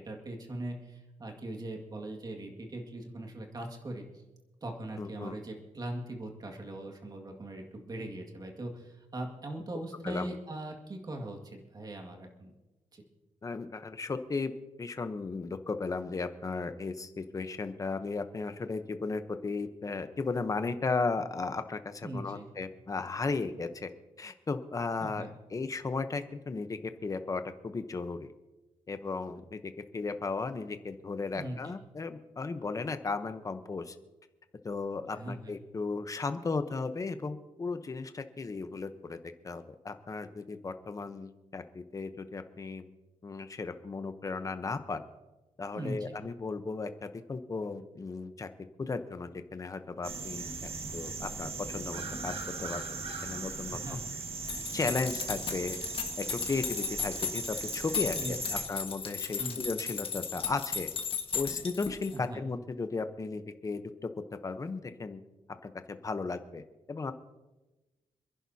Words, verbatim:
এটার পেছনে আরকি ওই যে বলা যায় যে রিপিটেডলি যখন আসলে কাজ করি, তখন হু, আরকি আমার হু। ওই যে ক্লান্তিবোধটা আসলে অসম্ভব রকমের একটু বেড়ে গিয়েছে ভাই। তো আ এমন তো বুঝতে অবস্থায় পেলাম। আ কি করা উচিত ভাই আমার এখন? জি। আন আ সত্যিই ভীষণ দুঃখ পেলাম যে আপনার এই সিচুয়েশন টা আমি আপনি আসলে জীবনের প্রতি অ্যা জীবনের মানেটা আ আপনার কাছে উম মনে জি। হচ্ছে আ হারিয়ে গেছে। তো আ আ হ্যাঁ। এই সময়টায় কিন্তু নিজেকে ফিরে পাওয়াটা খুবই জরুরি। এবং নিজেকে ফিরে পাওয়া, নিজেকে ধরে উম রাখা, জি। এ ওই বলে না calm and compose তো হ্যাঁ, আপনাকে হ্যাঁ। একটু শান্ত হতে হবে এবং পুরো জিনিসটাকে রিভলিউট করে দেখতে হবে। আপনার যদি বর্তমান চাকরিতে যদি আপনি উম সেরকম অনুপ্রেরণা না পান, উম তাহলে জি। আমি বলব একটা বিকল্প উম চাকরি খোঁজার জন্য যেখানে হয়তোবা আপনি একটু আপনার পছন্দ মতো কাজ করতে পারবেন। যেখানে নতুন, নতুন হ্যাঁ। চ্যালেঞ্জ থাকবে, একটু ক্রিয়েটিভিটি থাকবে। যেহেতু আপনি ছবি উম আঁকেন, জি। আপনার মধ্যে সেই উম সৃজনশীলতাটা আছে। ওই সৃজনশীল আ হ্যাঁ। কাজের মধ্যে যদি আপনি নিজেকে যুক্ত করতে পারবেন, দেখেন আপনার কাছে ভালো লাগবে এবং আ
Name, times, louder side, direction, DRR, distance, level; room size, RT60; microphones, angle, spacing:
voice 1, 0.0-4.0 4.6-12.5 12.9-13.0 22.0-22.5 25.0-25.3 31.3-31.7 35.1-35.5 45.7-46.0 53.7-54.1 58.1-58.4 59.4-59.6 62.1-62.4, right 1 dB, 30° right, 2 dB, 2.0 m, -40 dB
voice 2, 5.0-5.3 10.0-10.3 13.4-14.5 14.8-23.9 24.2-28.3 28.9-34.0 34.6-39.2 39.4-42.8 43.2-45.0 45.6-48.5 48.8-52.3 52.6-53.0 53.2-53.8 54.7-55.8 56.2-60.9 61.3-64.1 64.4-65.2 65.6-66.6 66.9-67.1, left 4 dB, 30° left, 9 dB, 0.9 m, -35 dB
sound 1, 50.0-58.7, right 4 dB, 50° right, 1.7 m, -39 dB
sound 2, 54.4-62.2, left 6 dB, 45° left, 1.5 m, -36 dB
27.5 x 11.0 x 2.8 m, 1.1 s
wide cardioid pair, 155°, 12 cm